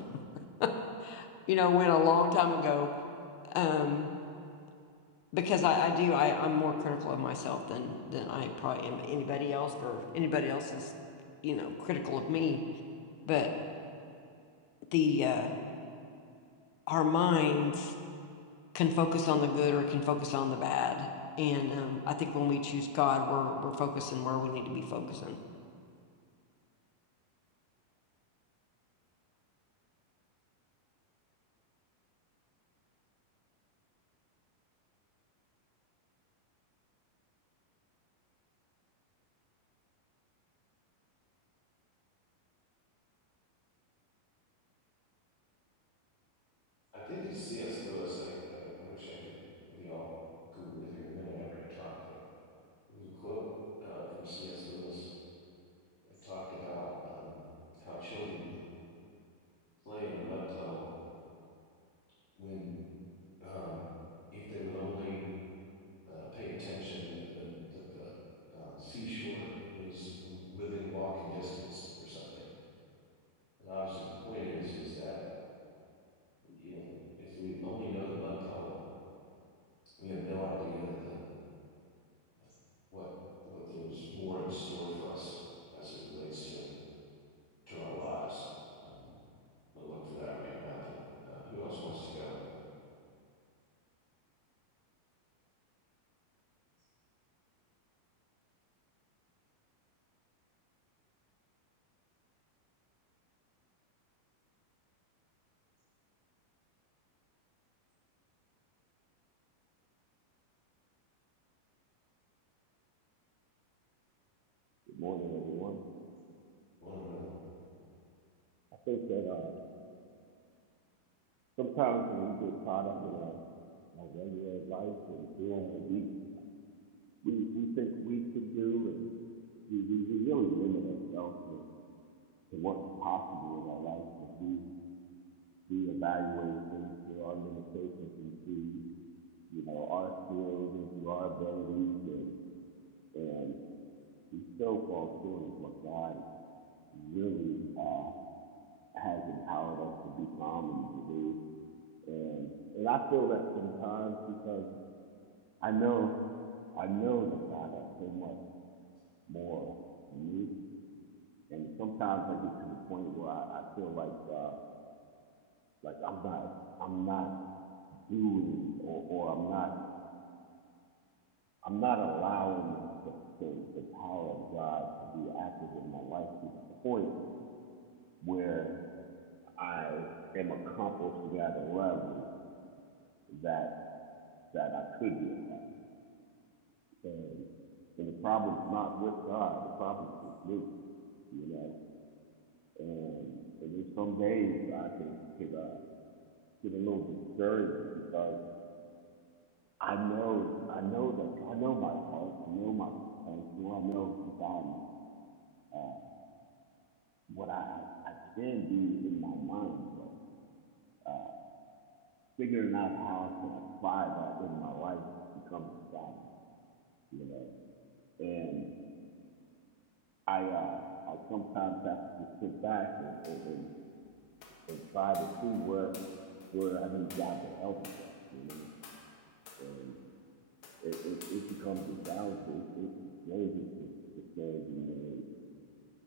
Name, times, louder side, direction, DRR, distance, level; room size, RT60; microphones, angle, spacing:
voice 1, 1.0-2.9 3.5-4.1 5.3-10.9 11.4-12.6 13.3-13.5 14.9-15.5 16.9-17.9 18.8-21.1 21.4-25.4, left 7 dB, 90° left, 7 dB, 2.6 m, -30 dB
voice 2, 46.9-49.3 49.7-50.0 50.5-51.9 52.9-53.4 53.8-55.1 56.0-57.4 57.7-58.5 59.8-60.8 62.4-62.7 63.4-63.8 64.3-65.2 66.0-68.1 68.5-72.4 73.6-75.2 76.4-78.7 80.0-81.2 82.4-82.5 82.9-83.1 83.4-85.4 85.7-86.7 87.7-88.5 88.8-89.1 89.7-90.9 91.2-92.3 116.8-117.3, left 1 dB, 25° left, -12 dB, 1.9 m, -42 dB
voice 3, 114.9-115.8 118.9-119.6 121.6-123.4 123.9-126.2 127.2-129.1 129.7-131.6 132.5-134.7 135.7-138.8 139.5-142.3 143.1-143.6 144.3-146.2 146.9-148.2 148.9-151.4 152.1-154.8 155.6-156.2 156.7-158.4 159.3-159.8 160.1-160.5 161.5-164.6 165.8-166.5 166.8-167.3 168.1-169.7 171.6-173.1 173.4-177.2 178.2-178.8 179.6-182.3 183.3-183.7 184.5-185.7 187.0-187.5 188.0-190.7 191.3-191.8 192.8-195.8 196.6-198.4 199.8-202.9 203.3-204.8 205.7-206.1 207.3-210.1 211.1-211.4 212.4-215.1 215.5-216.2 217.1-217.5 218.2-218.7 220.3-223.7 224.7-226.0 226.5-228.0 228.3-228.7 229.6-230.0 230.8-232.9 233.3-233.9 234.2-235.2, right 7 dB, 80° right, 7 dB, 2.0 m, -36 dB
sound 1, 223.2-223.5 223.8-229.1 229.4-229.7 230.1-230.2 230.6-232.2, left 5 dB, 70° left, 2.6 m, -53 dB
11.0 x 8.9 x 3.9 m, 2.4 s
omnidirectional pair, 4.2 m